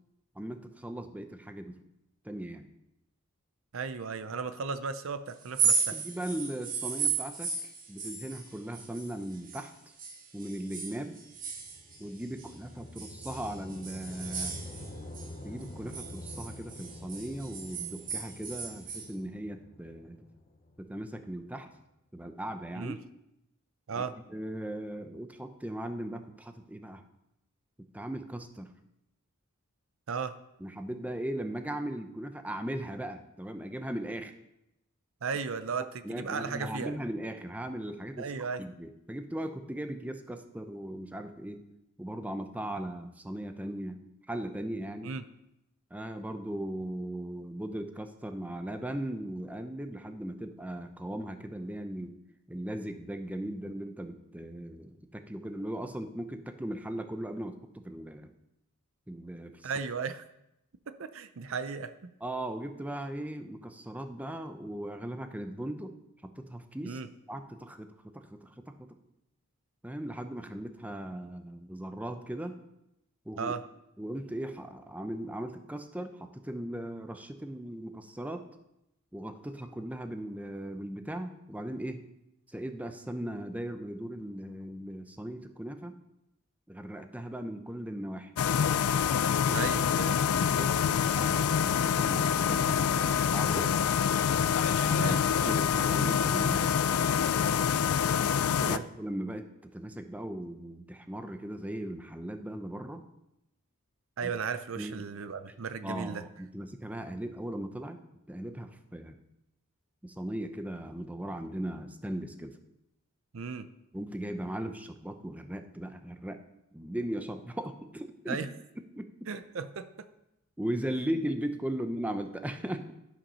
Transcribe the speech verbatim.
اما انت تخلص بقيه الحاجه دي تانية يعني. ايوه ايوه، انا بتخلص بقى السوا بتاع الكنافه نفسها. تجيب بقى الصينيه بتاعتك، بتدهنها كلها سمنه من تحت ومن الجناب، وتجيب الكنافه ترصها على ال تجيب الكنافه ترصها كده في الصينيه وتدكها كده بحيث ان هي ت- تتماسك من تحت، تبقى القاعده يعني. امم. اه. آه، وتحط يا معلم بقى، كنت حاطط ايه بقى؟ كنت عامل كاستر. اه. انا حبيت بقى ايه لما اجي اعمل الكنافه اعملها بقى تمام، اجيبها من الاخر. ايوه، اللي هو ت- لا تجيب اعلى حاجه انا هعملها من فيها. الاخر، هعمل الحاجات ايوه الصح من ايوه. البيت. فجبت بقى، كنت جايب اكياس كاستر ومش عارف ايه، وبرضه عملتها على في صينيه تانية، حله تانية يعني. امم. آه برضه بودره كاستر مع لبن، وقلب لحد ما تبقى قوامها كده، اللي هي ال- اللزج ده الجميل ده اللي انت بت... بتاكله كده، اللي هو اصلا ممكن تاكله من الحله كله قبل ما تحطه في ال... في ال... في الصينيه. ايوه ايوه. دي حقيقه. اه وجبت بقى ايه مكسرات بقى، واغلبها كانت بندق، حطيتها في كيس، امم. قعدت طخ طخ طخ طخ طخ طخ، فاهم، لحد ما خليتها ذرات كده. و- اه. وقمت ايه ح- عامل عملت الكاستر، حطيت ال- رشيت المكسرات، وغطيتها كلها بال- بالبتاع، وبعدين ايه سقيت بقى السمنه داير يدور ال- ال- صينيه الكنافه، غرقتها بقى من كل النواحي. ايوه. بعدين ولما بقت تتماسك بقى وتحمر كده زي المحلات بقى اللي بره. ايوه، انا عارف الوش اللي بيبقى محمر الجميل اه ده. كنت ماسكها بقى، قلب اول لما طلعت كنت قلبها في في صينيه كده مدوره عندنا ستانلس كده. امم. قمت جايب يا معلم الشربات، وغرقت بقى، غرقت الدنيا شربات. ايوه. وذليت البيت كله ان انا عملتها.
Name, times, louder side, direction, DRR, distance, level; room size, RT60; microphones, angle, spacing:
voice 1, 0.4-1.8 2.2-2.7 5.9-9.7 10.3-11.2 12.0-14.5 15.4-20.3 20.8-21.7 22.1-23.0 23.9-27.0 27.9-28.7 30.6-34.3 36.0-38.3 38.6-41.7 42.0-44.0 44.3-45.1 45.9-52.1 52.5-58.3 59.1-59.7 62.2-65.9 66.2-67.0 67.3-69.0 69.8-72.6 73.3-73.5 74.0-78.5 79.1-82.1 82.5-86.0 86.7-88.3 89.5-90.8 91.1-93.8 94.9-96.7 98.6-103.0 104.2-104.3 104.7-105.1 105.5-105.6 105.8-108.0 108.3-109.2 110.0-112.6 113.9-116.4 116.7-118.4 119.0-119.1 120.6-122.9, right 1 dB, 5° right, 7 dB, 0.6 m, -38 dB
voice 2, 3.7-6.0 22.7-23.0 23.9-24.1 30.1-30.4 35.2-36.9 38.2-38.6 45.0-45.2 59.6-60.2 60.9-62.1 66.8-67.1 73.4-73.6 89.5-90.1 95.0-95.2 98.7-98.9 104.2-106.2 113.3-113.7 118.3-118.5 119.3-120.1, right 5 dB, 65° right, 11 dB, 0.5 m, -35 dB
sound 1, 5.4-9.7 10.0-12.5 13.0-15.3 15.6-19.1, right 5 dB, 40° right, 1.6 m, -34 dB
sound 2, 11.2-21.5, left 1 dB, 30° left, 0.8 m, -47 dB
sound 3, 88.4-98.8, left 7 dB, 80° left, 0.4 m, -26 dB
11.5 x 6.0 x 5.4 m, 0.86 s
head